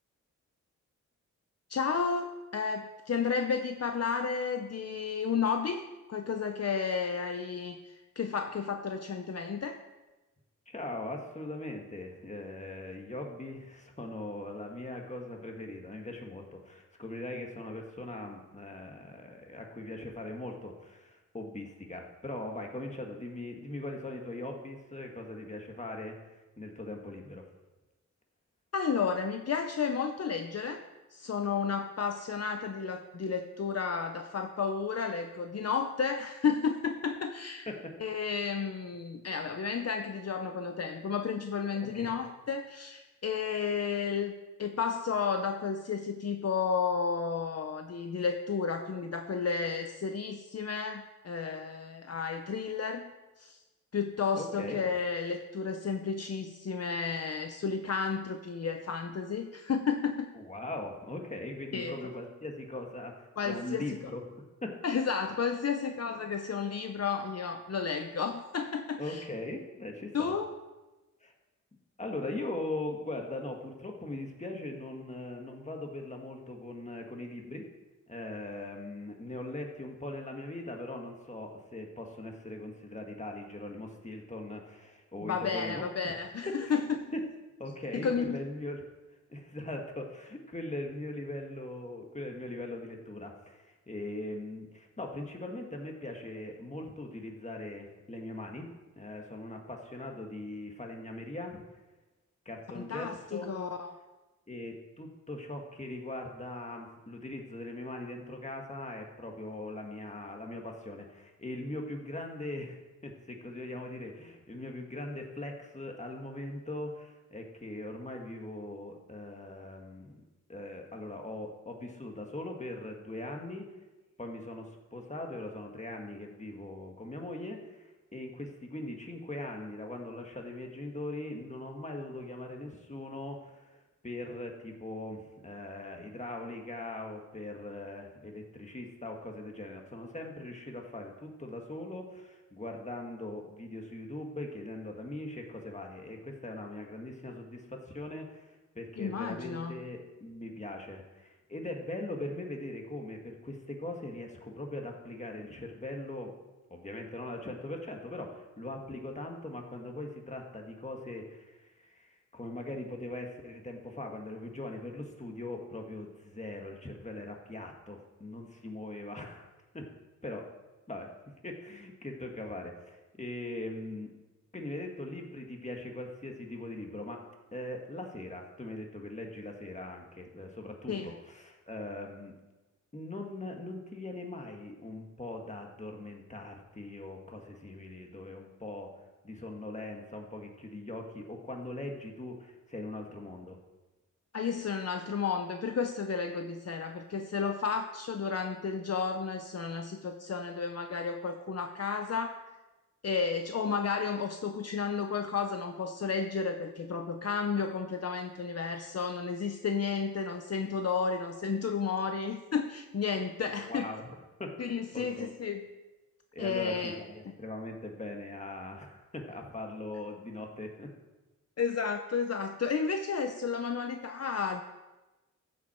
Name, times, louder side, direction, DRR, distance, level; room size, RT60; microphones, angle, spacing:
voice 1, 1.7-5.8 6.1-9.8 28.7-30.8 31.1-37.7 38.0-53.1 53.4-53.6 53.9-60.3 61.7-61.9 63.4-63.8 64.8-69.2 70.1-70.5 85.2-87.1 87.9-88.4 102.7-103.9 149.0-149.8 180.9-181.2 194.3-202.4 203.0-213.9 214.6-215.7 216.4-217.0 221.6-224.6, left 6 dB, 55° left, 6 dB, 0.6 m, -32 dB
voice 2, 10.7-27.4 37.7-37.8 41.7-42.1 54.4-54.8 60.4-64.2 64.6-64.8 69.0-70.3 71.2-71.3 72.0-77.7 78.1-86.8 87.1-87.2 87.6-88.9 89.3-98.7 99.0-101.6 102.5-103.5 104.5-120.2 120.5-123.7 124.2-156.3 156.7-169.9 170.2-170.5 170.9-171.1 171.4-174.1 174.5-177.2 177.5-182.3 182.9-188.9 189.2-193.6 213.4-215.3 216.3-220.9, left 2 dB, 25° left, 2 dB, 1.8 m, -41 dB
14.0 x 7.8 x 4.4 m, 1.1 s
wide cardioid pair, 100°, 30 cm